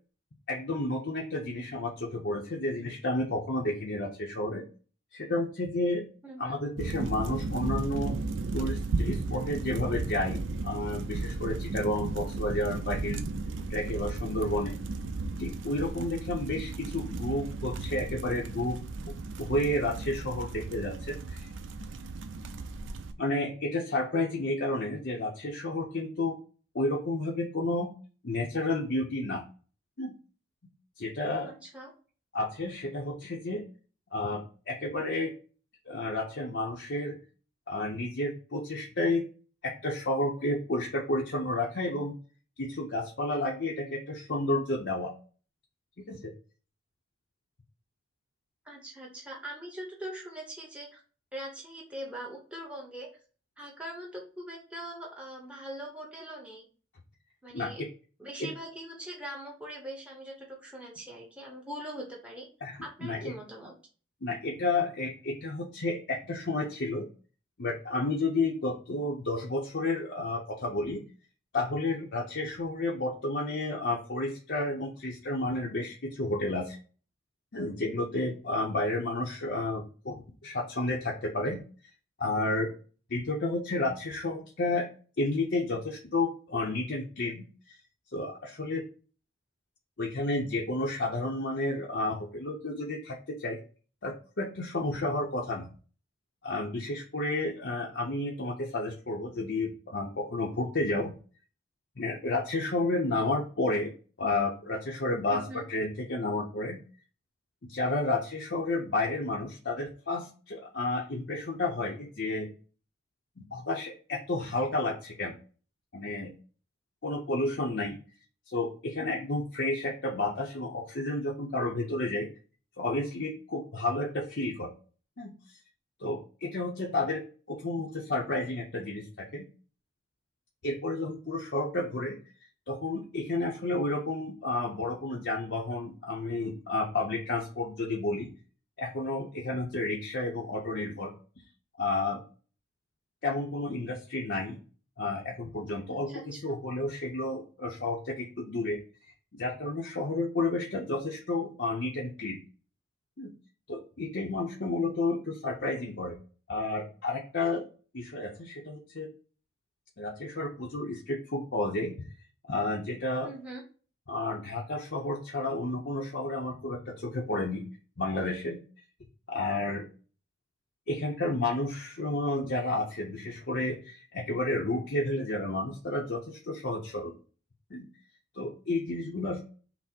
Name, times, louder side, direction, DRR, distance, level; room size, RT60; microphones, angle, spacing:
voice 1, 0.5-4.6 5.1-6.0 6.4-8.1 8.5-10.4 10.6-13.2 13.7-14.8 15.4-18.8 19.4-21.5 21.8-21.9 23.2-26.4 26.7-27.9 28.2-29.4 30.0-30.1 31.0-31.5 32.3-33.6 34.1-35.3 35.9-37.2 37.7-39.2 39.6-42.2 42.6-45.1 46.1-46.3 57.5-57.9 58.4-58.5 62.6-62.7 63.0-63.3 64.2-67.0 67.6-71.0 71.5-76.8 77.5-81.6 82.2-82.7 83.1-84.9 85.2-87.4 88.1-88.8 90.0-93.6 94.0-95.7 96.4-101.1 102.0-103.9 104.2-106.8 107.7-112.5 113.4-115.3 115.9-116.3 117.0-118.0 118.5-122.3 122.8-124.7 125.2-125.3 126.0-127.2 127.5-129.4 130.6-132.2 132.7-138.3 138.8-141.1 141.8-142.2 143.2-144.6 145.0-148.8 149.3-152.4 153.2-153.3 153.7-156.2 156.5-157.7 157.9-159.1 160.0-161.9 162.5-163.3 164.1-167.6 168.0-168.6 169.3-169.9 170.9-177.1 177.7-177.9 178.4-179.4, left 2 dB, 60° left, -2 dB, 0.7 m, -31 dB
voice 2, 6.2-6.6 31.5-31.9 48.6-51.0 51.3-53.1 53.6-56.7 57.4-57.8 58.2-62.5 62.8-63.7 105.3-105.6 146.1-146.4 163.2-163.6, right 1 dB, 5° right, -2 dB, 0.8 m, -42 dB
sound 1, 6.8-23.1, right 3 dB, 80° right, 0.5 m, -35 dB
5.9 x 2.1 x 4.3 m, 0.38 s
head